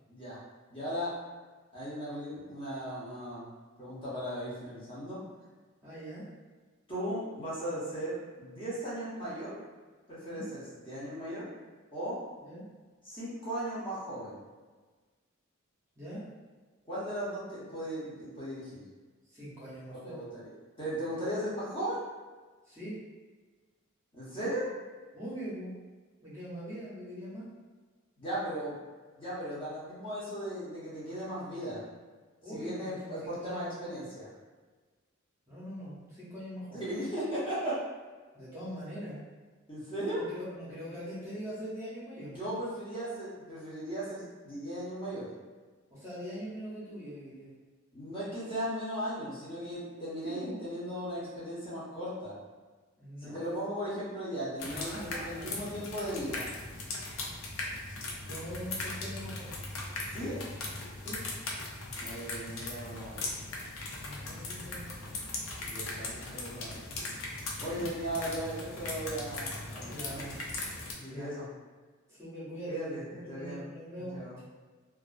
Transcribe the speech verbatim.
Ya, y ahora hay una, una, una pregunta para ir finalizando. Ah, ya. Tú vas a ser diez años mayor, prefieres ser siete años mayor o cinco años más joven. ¿Ya? ¿Cuál de las dos te puede, puede elegir? cinco años más joven. ¿Te, ¿Te gustaría ser más joven? Sí. ¿En serio? Obvio, me queda más vida, me quería más. Ya, pero, ya, pero da lo mismo eso de, de que te quede más vida. Si Uy, viene sí, por tema de experiencia. No, no, no, cinco años más joven. ¿Sí? De todas maneras. ¿En serio? No creo, no creo que alguien te diga ser diez años mayor. Yo preferiría ser, preferiría ser diez años mayor. O sea, diez años menos que tú, yo diría. No es que sean menos años, sino que terminé teniendo una experiencia más corta. No. Si te lo pongo, por ejemplo, ya, terminé el mismo tiempo de vida. No, no, no, no. ¿Sí? ¿Sí? Oye, nada, ya, ya, ya, ya, eso. Súper, cuídate. Cuídate, está bien.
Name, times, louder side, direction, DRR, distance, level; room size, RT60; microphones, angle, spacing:
voice 1, 0.7-1.1 1.7-3.5 3.8-5.2 6.9-9.6 10.1-11.5 11.9-12.2 13.0-14.4 16.8-18.8 20.0-20.5 20.8-22.0 24.1-24.7 28.2-28.8 29.2-31.8 32.5-34.3 36.7-37.8 39.7-40.2 42.2-45.3 47.9-52.3 53.2-56.5 60.1-60.4 62.0-63.3 65.6-66.9 67.6-70.3 70.9-71.5 72.7-73.0 73.3-73.6 73.9-74.4, equal, 25° left, -10 dB, 0.8 m, -37 dB
voice 2, 5.8-6.3 10.3-10.5 12.4-12.6 16.0-16.2 19.3-20.3 22.6-22.9 25.1-25.7 26.2-27.5 32.4-34.0 35.5-36.8 38.3-39.2 40.3-42.3 45.9-47.5 50.2-50.6 53.0-53.4 54.6-55.6 58.2-59.6 61.0-61.2 64.0-65.1 67.6-67.9 69.9-70.4 71.1-71.3 72.1-74.4, equal, 15° right, -10 dB, 0.7 m, -42 dB
sound 1, 54.6-70.9, left 2 dB, 75° left, 0.5 m, -39 dB
2.3 x 2.3 x 2.4 m, 1.4 s
head